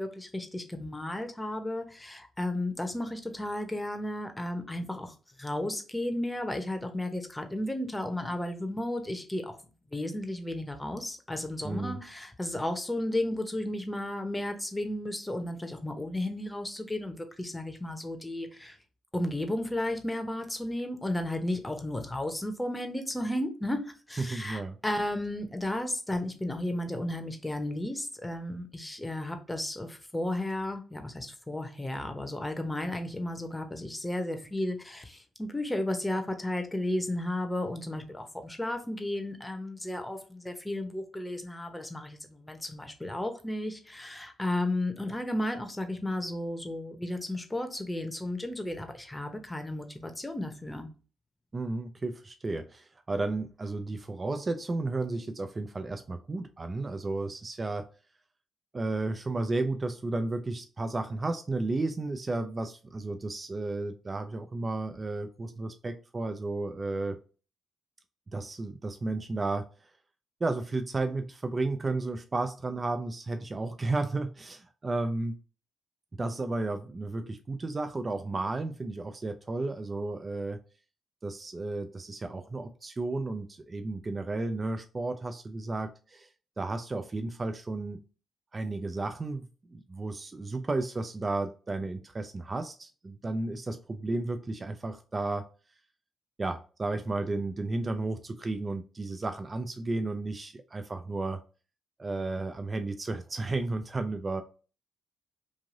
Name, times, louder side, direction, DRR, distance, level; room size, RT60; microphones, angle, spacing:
voice 1, 0.0-9.5 9.9-18.8 19.1-23.8 24.1-50.9, left 1 dB, 15° left, 6 dB, 0.8 m, -33 dB
voice 2, 11.6-12.0 24.2-24.8 51.5-57.9 58.7-67.2 68.3-69.9 70.4-75.4 76.2-80.6 81.2-86.3 86.6-88.0 88.5-95.4 96.4-101.4 102.0-104.4, right 2 dB, 35° right, 8 dB, 0.4 m, -33 dB
3.2 x 2.5 x 2.5 m, 0.36 s
supercardioid pair, 55°, 0 cm